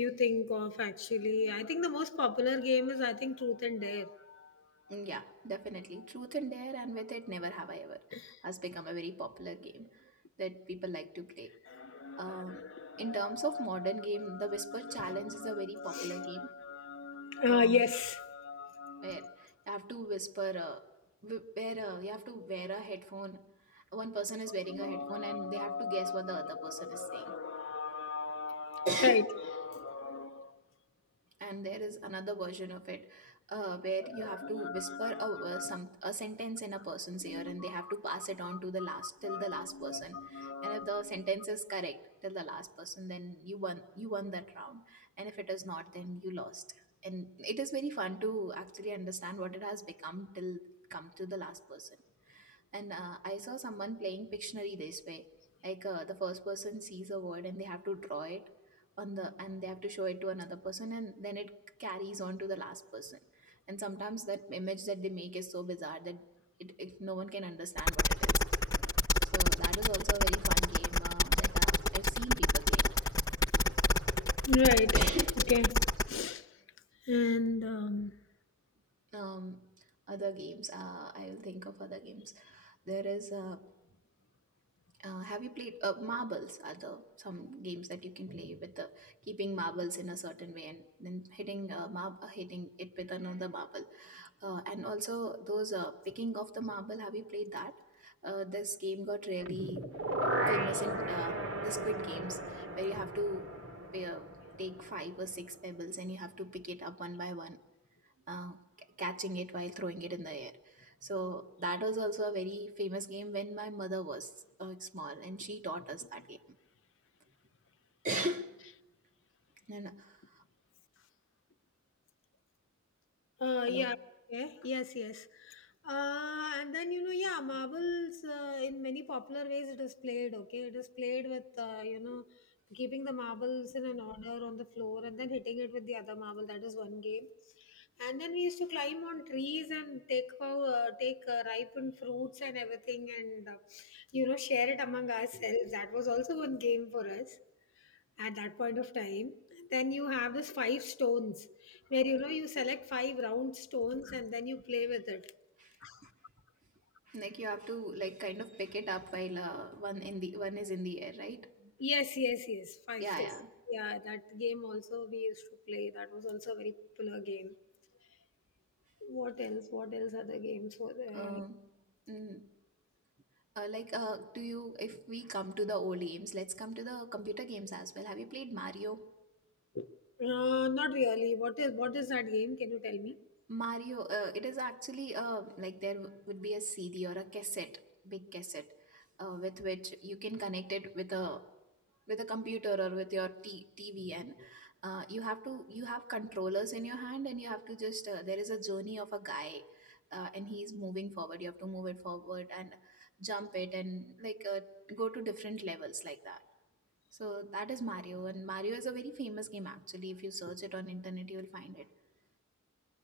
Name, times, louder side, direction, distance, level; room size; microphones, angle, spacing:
voice 1, 0.0-4.5 8.1-8.4 11.7-19.3 24.5-30.6 33.9-35.8 37.2-37.9 38.5-38.9 39.2-41.2 74.4-75.0 75.4-76.5 77.0-78.2 123.4-124.0 124.3-132.2 132.7-137.3 137.7-147.3 148.2-155.2 155.8-156.0 161.8-163.3 163.7-165.4 165.7-167.5 169.0-171.4 179.7-179.9 180.2-183.2, left 4 dB, 70° left, 0.9 m, -35 dB
voice 2, 4.9-10.1 10.4-11.5 12.2-12.7 13.0-16.5 17.5-17.8 19.0-20.8 21.2-23.5 23.7-27.3 28.8-29.2 31.4-46.6 47.0-50.6 50.9-51.9 52.3-55.3 55.6-58.4 59.0-66.2 66.6-68.4 69.3-72.9 74.1-74.3 74.9-75.6 79.1-79.7 80.1-83.7 85.0-97.7 98.0-99.9 100.5-103.5 103.9-104.3 104.6-107.6 108.3-114.3 114.6-116.6 118.0-118.5 119.7-120.2 123.7-123.9 145.3-145.4 155.6-155.7 156.0-156.1 157.1-161.7 163.0-163.5 171.1-171.7 172.1-172.5 173.5-179.1 183.5-191.4 192.1-206.4 207.2-211.9, right 2 dB, 40° right, 1.5 m, -39 dB
sound 1, 67.8-76.0, left 2 dB, 15° left, 1.1 m, -28 dB
sound 2, 99.4-105.4 105.8-105.9, right 1 dB, 85° right, 3.9 m, -36 dB
27.0 x 21.5 x 9.6 m
head